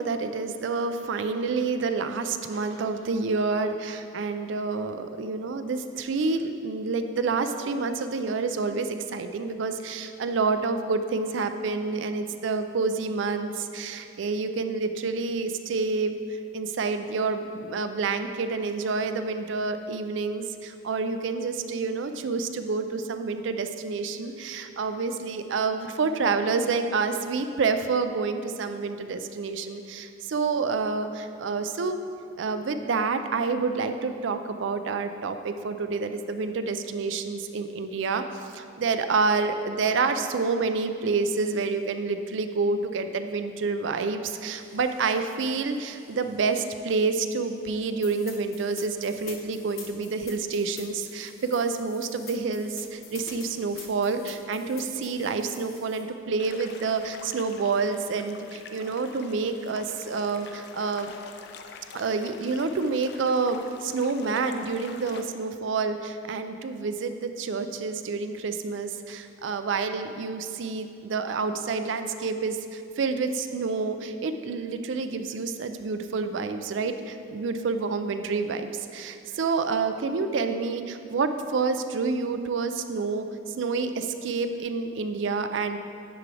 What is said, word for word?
that it is the finally the last month of the year, and uh, you know this three like the last three months of the year is always exciting because a lot of good things happen, and it's the cozy months. Eh, you can literally stay inside your uh, blanket and enjoy the winter evenings, or you can just you know choose to go to some winter destination. Obviously, uh, for travelers like us, we prefer going to some winter destination. So, uh, uh, so uh, with that, I would like to talk about our topic for today, that is the winter destinations in India. There are there are so many places where you can literally go to get that winter vibes, but I feel the best place to be during the winters is definitely going to be the hill stations, because most of the hills receive snowfall, and to see live snowfall and to play with the snowballs, and you know to make us uh, uh, uh, you, you know to make a snowman during the snowfall, and to visit the churches during Christmas, uh, while you see the outside landscape is filled with snow. It literally gives you such beautiful vibes, right? Beautiful warm wintry vibes. So uh, can you tell me what first drew you to a snow snowy escape in India, and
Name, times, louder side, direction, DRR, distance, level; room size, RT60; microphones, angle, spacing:
voice 1, 0.0-16.2 16.5-32.0 32.4-61.1 61.9-83.3 83.6-85.8, right 4 dB, 65° right, 9 dB, 0.4 m, -28 dB
sound 1, 48.0-56.0, left 5 dB, 85° left, 0.9 m, -45 dB
sound 2, 56.4-65.2, left 5 dB, 55° left, 0.4 m, -46 dB
9.7 x 4.7 x 3.3 m, 2.6 s
head